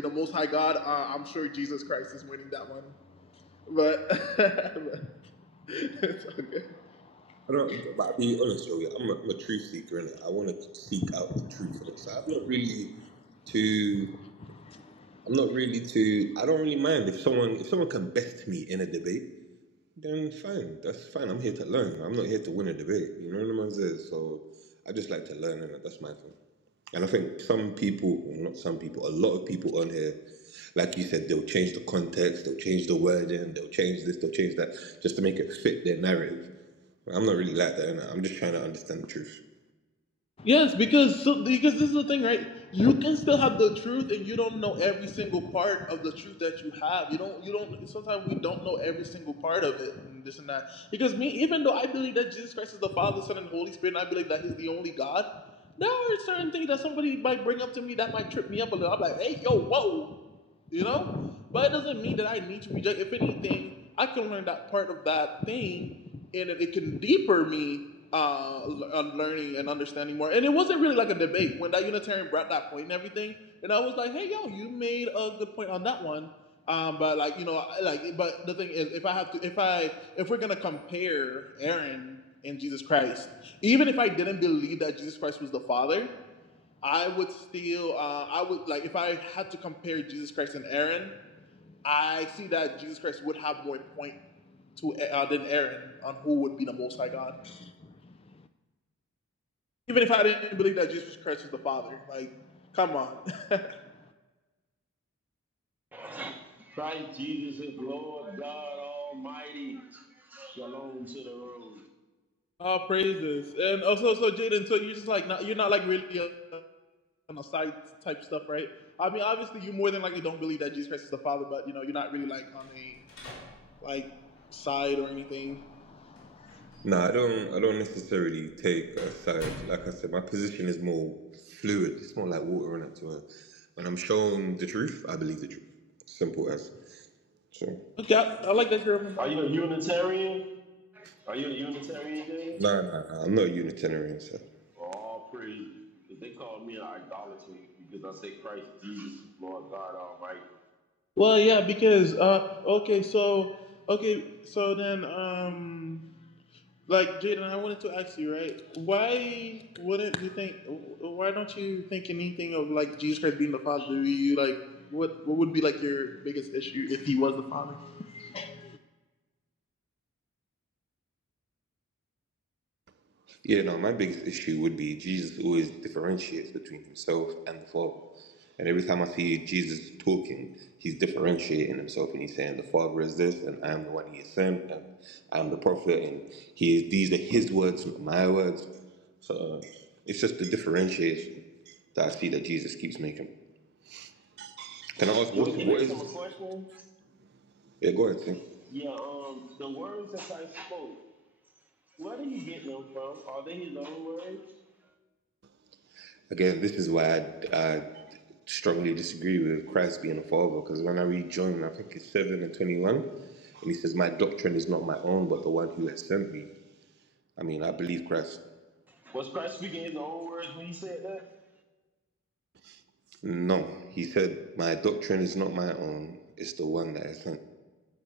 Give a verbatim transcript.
The Most High God, uh, I'm sure Jesus Christ is winning that one. But, but it's all good. I don't know, but I'll be honest, Joey, I'm a, I'm a truth seeker, and I want to seek out the truth. So I'm not really too, I'm not really too, I don't really mind if someone, if someone can best me in a debate, then fine, that's fine. I'm here to learn. I'm not here to win a debate, you know what I'm saying? So I just like to learn, and that's my thing. And I think some people, well, not some people, a lot of people on here, like you said, they'll change the context, they'll change the wording, they'll change this, they'll change that, just to make it fit their narrative. I'm not really like that, and I'm just trying to understand the truth. Yes, because so, because this is the thing, right? You can still have the truth, and you don't know every single part of the truth that you have. You don't, you don't. Sometimes we don't know every single part of it, and this and that. Because me, even though I believe that Jesus Christ is the Father, Son, and Holy Spirit, and I believe that He's the only God, there are certain things that somebody might bring up to me that might trip me up a little. I'm like, hey, yo, whoa, you know? But it doesn't mean that I need to reject. If anything, I can learn that part of that thing, and it can deeper me uh, learning and understanding more. And it wasn't really like a debate when that Unitarian brought that point and everything. And I was like, hey, yo, you made a good point on that one. Um, but like, you know, like, but the thing is, if I have to, if I, if we're going to compare Aaron and Jesus Christ, even if I didn't believe that Jesus Christ was the Father, I would still, uh, I would, like, if I had to compare Jesus Christ and Aaron, I see that Jesus Christ would have more point to uh, than Aaron on who would be the Most High God. Even if I didn't believe that Jesus Christ was the Father, like, come on. Christ Jesus is Lord God Almighty. Shalom to the room. Oh, praises. And also, so Jaden, so you're just like, not, you're not like really on a side type stuff, right? I mean, obviously, you more than likely don't believe that Jesus Christ is the Father, but you know, you're not really like on a like side or anything. No, I don't. I don't necessarily take a side. Like I said, my position is more fluid. It's more like water in it. So when I'm shown the truth, I believe the truth. Simple as. So. Okay, I, I like that you're. Are you a Unitarian? Are you a Unitarian, Dave? No, no, no, I'm not a Unitarian, sir. Oh, praise. Because they call me an idolater because I say Christ Jesus, Lord God Almighty. Well, yeah, because, uh, okay, so, okay, so then, um, like, Jaden, I wanted to ask you, right, why wouldn't you think, why don't you think anything of, like, Jesus Christ being the Father? Do you, like, what, what would be, like, your biggest issue if He was the Father? Yeah, no, my biggest issue would be Jesus always differentiates between Himself and the Father. And every time I see Jesus talking, He's differentiating Himself, and He's saying the Father is this, and I am the one He has sent, and I am the prophet, and He is, these are His words, not my words. So uh, it's just the differentiation that I see that Jesus keeps making. Can I ask, what, what is it? Question? Yeah, go ahead, Tim. Yeah, um, the words that Christ spoke, where did He get them from? Are they His own words? Again, this is why I, I strongly disagree with Christ being a Father, because when I read John, I think it's seven and twenty-one, and He says, my doctrine is not my own, but the one who has sent me. I mean, I believe Christ. Was Christ speaking His own words when He said that? No, He said, my doctrine is not my own, it's the one that has sent.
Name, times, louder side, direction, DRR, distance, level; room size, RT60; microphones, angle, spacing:
voice 1, 0.0-2.9 3.7-5.0 5.7-6.8 7.7-7.8 11.3-11.8 14.5-15.2 40.4-55.2 55.8-60.1 60.7-63.7 64.0-65.9 66.3-67.8 68.1-73.3 73.6-76.3 76.7-79.9 80.2-82.2 82.4-86.1 86.8-91.1 91.8-94.1 94.8-97.7 99.9-102.3 102.7-103.7 112.6-116.6 117.3-117.7 118.1-118.7 119.0-123.0 123.8-124.0 124.5-126.6 138.0-139.3 151.2-153.6 153.9-156.0 156.9-164.6 164.9-168.8, left 3 dB, 25° left, 10 dB, 0.3 m, -28 dB
voice 2, 7.5-11.3 11.5-12.9 13.5-14.1 15.3-19.2 20.0-24.4 24.9-26.3 26.9-30.2 30.5-36.4 37.1-39.4 126.8-131.2 131.5-133.5 133.8-135.6 136.1-136.7 137.5-137.8 142.6-144.4 173.4-178.3 178.6-188.6 189.2-189.8 190.1-191.3 191.7-193.3 193.9-194.1 194.4-195.9 197.8-198.4 206.0-208.2 208.5-213.0 213.5-216.5 217.4-218.4 222.7-222.8 223.2-227.4, right 4 dB, 50° right, 11 dB, 0.4 m, -29 dB
voice 3, 105.9-111.9 139.2-140.5 140.9-142.7 144.7-145.8 146.1-150.5 195.3-196.8 198.7-201.0 201.9-204.6 218.9-221.3, right 1 dB, 10° right, 4 dB, 0.9 m, -37 dB
sound 1, 122.6-130.4, left 1 dB, 60° left, 4.0 m, -48 dB
11.5 x 7.1 x 6.6 m, 1.2 s
head